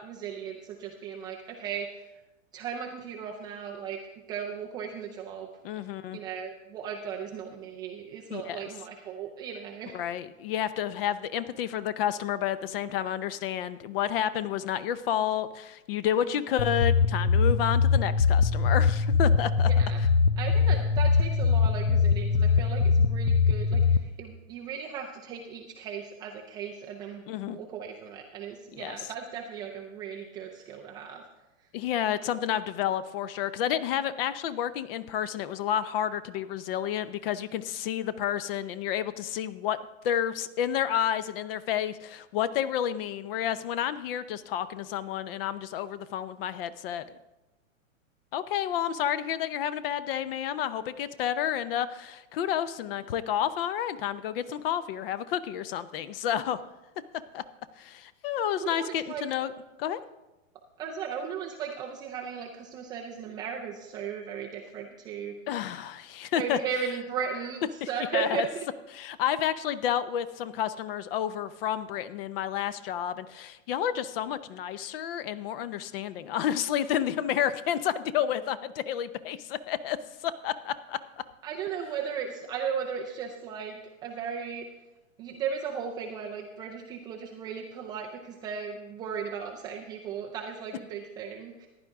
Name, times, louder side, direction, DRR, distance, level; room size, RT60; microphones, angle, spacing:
voice 1, 0.0-2.1 2.5-4.0 4.3-5.5 6.1-10.0 16.3-16.4 19.7-20.0 20.4-31.2 58.6-59.5 60.8-65.4 66.4-68.6 81.4-84.7 85.2-91.7, right 7 dB, 10° right, 0 dB, 0.3 m, -36 dB
voice 2, 5.6-6.2 8.3-8.6 9.9-19.7 27.3-27.6 28.7-29.1 31.7-39.8 40.0-47.0 48.3-56.6 57.3-57.4 57.8-59.5 59.8-60.0 65.5-66.6 67.8-68.5 68.9-81.0, left 10 dB, 45° left, 15 dB, 0.7 m, -30 dB
sound 1, 16.6-24.0, left 5 dB, 80° left, 0.9 m, -22 dB
15.0 x 10.0 x 3.5 m, 1.0 s
hypercardioid pair, 125°, 39 cm